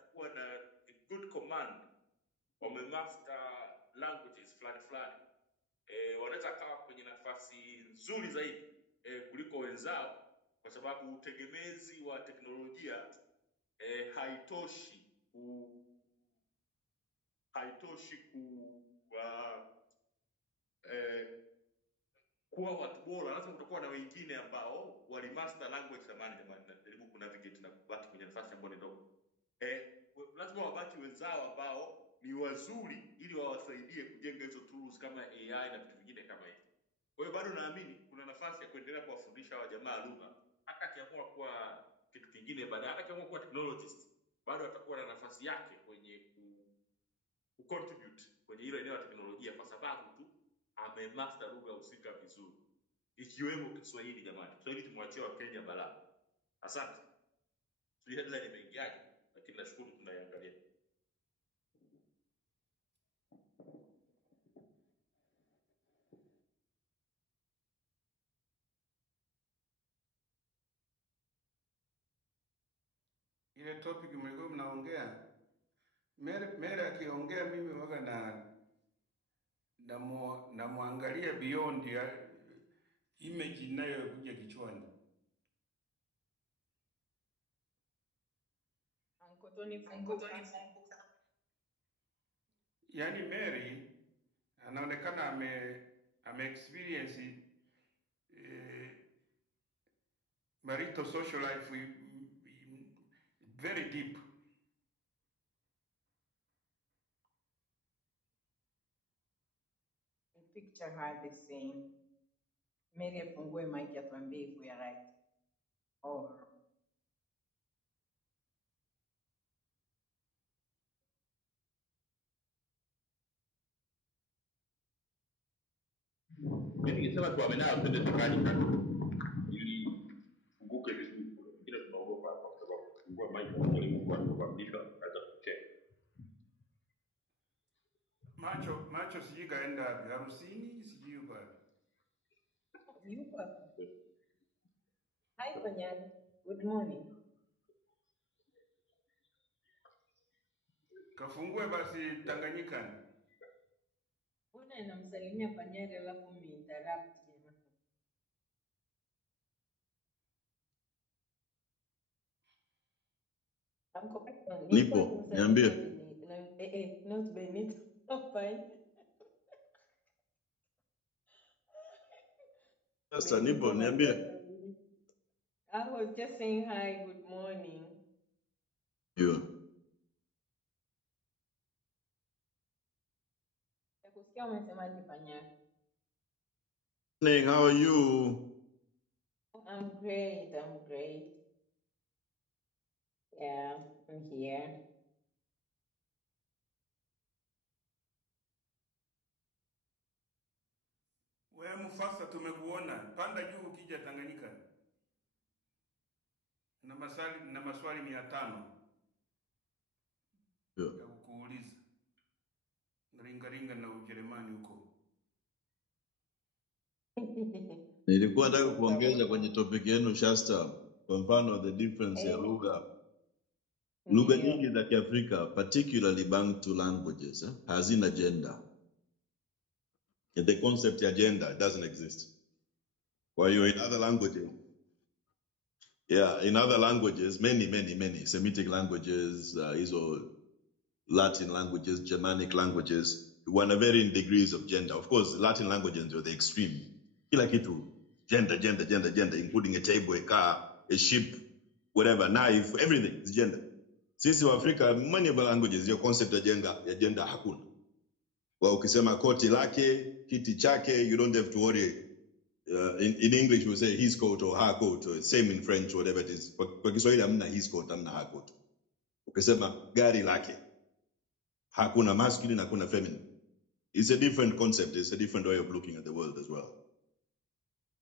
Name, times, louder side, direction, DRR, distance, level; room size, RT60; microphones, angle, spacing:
voice 1, 0.1-0.6 1.1-1.8 2.6-5.1 5.9-8.5 9.0-10.1 10.6-13.0 13.8-15.0 15.3-15.7 17.5-18.8 19.1-19.6 20.8-21.3 22.5-28.9 29.6-29.8 30.2-31.9 32.2-36.5 37.2-40.3 40.8-41.8 42.3-43.9 44.5-45.6 45.9-46.6 47.7-50.3 50.8-52.5 53.2-55.9 56.6-56.9 58.1-58.9 59.5-60.5 63.6-63.7 126.3-130.0 130.6-131.3 131.7-132.4 132.6-132.8 133.1-135.1 135.4-135.6 138.5-138.8 143.8-143.9 150.9-151.0 152.2-152.4, left 2 dB, 40° left, 5 dB, 1.0 m, -41 dB
voice 2, 73.6-75.2 76.2-78.4 79.8-82.6 83.2-84.8 89.9-90.6 92.9-93.8 94.6-95.8 96.2-97.4 98.3-99.0 100.6-102.9 103.4-104.2 138.4-141.5 151.2-152.9 201.5-204.6 206.8-208.6 211.0-211.7 213.1-214.8, right 2 dB, 35° right, 3 dB, 1.6 m, -42 dB
voice 3, 89.2-90.4 110.5-111.8 112.9-115.0 116.0-116.5 142.9-143.5 145.4-146.1 146.4-147.1 154.5-157.0 163.9-167.8 168.1-168.8 169.2-169.6 171.3-171.4 171.7-172.5 173.2-174.7 175.7-178.0 184.1-185.5 189.5-191.2 193.3-194.7 217.2-217.8 218.4-219.5 222.1-222.5 224.1-224.6, left 1 dB, 5° left, 3 dB, 1.3 m, -42 dB
voice 4, 164.7-165.0 165.3-165.7 173.1-174.1 179.2-179.5 187.2-188.4 210.8-210.9 218.1-220.7 221.1-222.8 224.1-228.6 230.4-232.3 233.4-234.5 236.1-240.2 241.1-243.2 243.5-246.8 247.3-247.8 248.3-250.6 250.9-251.3 251.9-253.6 254.2-257.6 258.6-261.9 262.7-268.4 269.3-270.6 271.7-273.2 273.9-276.7, left 6 dB, 60° left, 10 dB, 0.5 m, -29 dB
9.5 x 4.5 x 5.4 m, 0.78 s
wide cardioid pair, 110°, 29 cm